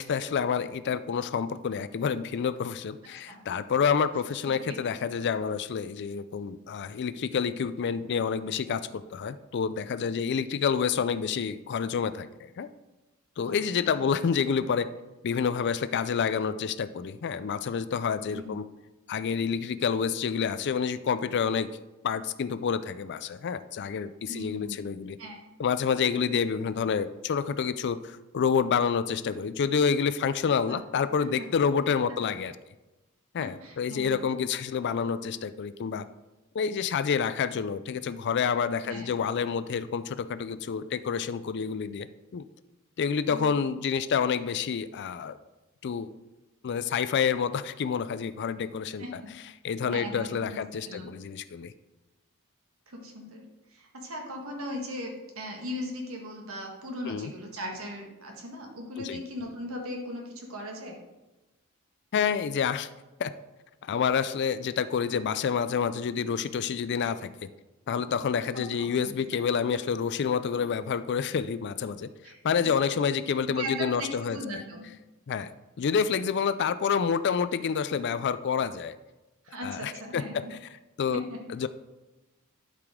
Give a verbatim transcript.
আসলে আমার এটার কোন সম্পর্ক নেই। একেবারে ভিন্ন প্রফেশন। তারপরেও আমার প্রফেশন এর ক্ষেত্রে দেখা যায় যে আমার আসলে এই যে এরকম আ ইলেকট্রিক্যাল ইকুইপমেন্ট নিয়ে অনেক বেশি কাজ করতে হয়। তো দেখা যায় যে ইলেকট্রিক্যাল ওয়েস্ট অনেক বেশি ঘরে জমে থাকে। হ্যাঁ? তো এই যে যেটা বললাম যেগুলি পরে বিভিন্নভাবে আসলে কাজে লাগানোর চেষ্টা করি। হ্যাঁ? মাঝে, মাঝে তো হয় যে এরকম আগের ইলেকট্রিক্যাল ওয়েস্ট যেগুলি আছে মানে যে কম্পিউটারে অনেক পার্টস কিন্তু পড়ে থাকে বাসায়। হ্যাঁ? যে আগের পিসি যেগুলো ছিল এগুলি। হ্যাঁ। মাঝে, মাঝে এগুলি দিয়ে বিভিন্ন ধরনের ছোটখাটো কিছু রোবট বানানোর চেষ্টা করি। যদিও এগুলি ফাংশনাল না। তারপরে দেখতে রোবটের মতো লাগে আরকি। হ্যাঁ? তো এই যে এরকম কিছু আসলে বানানোর চেষ্টা করি কিংবা এই যে সাজিয়ে রাখার জন্য, ঠিক আছে? ঘরে আবার দেখা যায় হ্যাঁ। যে ওয়ালের মধ্যে এরকম ছোটখাটো কিছু ডেকোরেশন করি এগুলি দিয়ে। হুম? তো এগুলি হুম। তখন জিনিসটা অনেক বেশি আ একটু মানে সাই-ফাই এর মতো আরকি মনে হয় যে ঘরের ডেকোরেশনটা। এই ধরনের একটু আসলে একদমই, রাখার চেষ্টা একদম। করি জিনিসগুলি। খুব সুন্দর। আচ্ছা কখনো ওই যে অ্যা ইউএসবি কেবল বা পুরনো হুম। যেগুলো চার্জার আছে না? ওগুলো জি। দিয়ে কি নতুনভাবে কোন কিছু করা যায়? হ্যাঁ, এই যে আস আমার আসলে যেটা করি যে বাসায় মাঝে, মাঝে যদি রশি-টসি যদি না থাকে, তাহলে তখন দেখা যায় যে ওহো! ইউএসবি কেবল আমি আসলে রশির মতো করে ব্যবহার করে ফেলি মাঝে, মাঝে। মানে যে অনেক সময় যে কেবল-টেবল খুবই যদি একটা নষ্ট হয়ে ফ্লেক্সিবল না যায় তো। হ্যাঁ, যদিও ফ্লেক্সিবল না তারপরেও মোটামুটি কিন্তু আসলে ব্যবহার করা যায়। আ আচ্ছা, আচ্ছা। হ্যাঁ। তো হ্যাঁ, হ্যাঁ। য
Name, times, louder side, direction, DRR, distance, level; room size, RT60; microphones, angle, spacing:
voice 1, 0.0-12.7 13.4-14.9 15.2-18.6 19.1-21.7 22.0-25.2 25.6-32.6 33.3-36.1 36.5-42.1 42.3-42.5 43.0-45.4 45.8-46.1 46.6-49.2 49.6-51.7 57.1-57.3 59.0-59.2 62.1-62.9 63.2-63.3 63.9-67.3 67.9-72.1 72.4-74.6 75.3-75.5 75.8-79.0 79.6-80.2 81.0-81.2 81.5-81.7, left 6 dB, 50° left, 13 dB, 0.4 m, -28 dB
voice 2, 3.0-3.4 4.4-4.8 13.4-14.1 18.3-18.6 24.3-24.8 25.2-25.4 30.7-30.8 31.2-31.3 33.4-34.3 37.5-37.6 38.8-39.2 43.3-43.6 49.0-49.3 49.8-51.1 52.9-61.0 68.5-69.1 72.2-72.4 73.5-74.9 79.4-80.5 81.1-81.4, equal, 65° right, 1 dB, 1.7 m, -39 dB
12.0 x 4.9 x 3.6 m, 1.1 s
head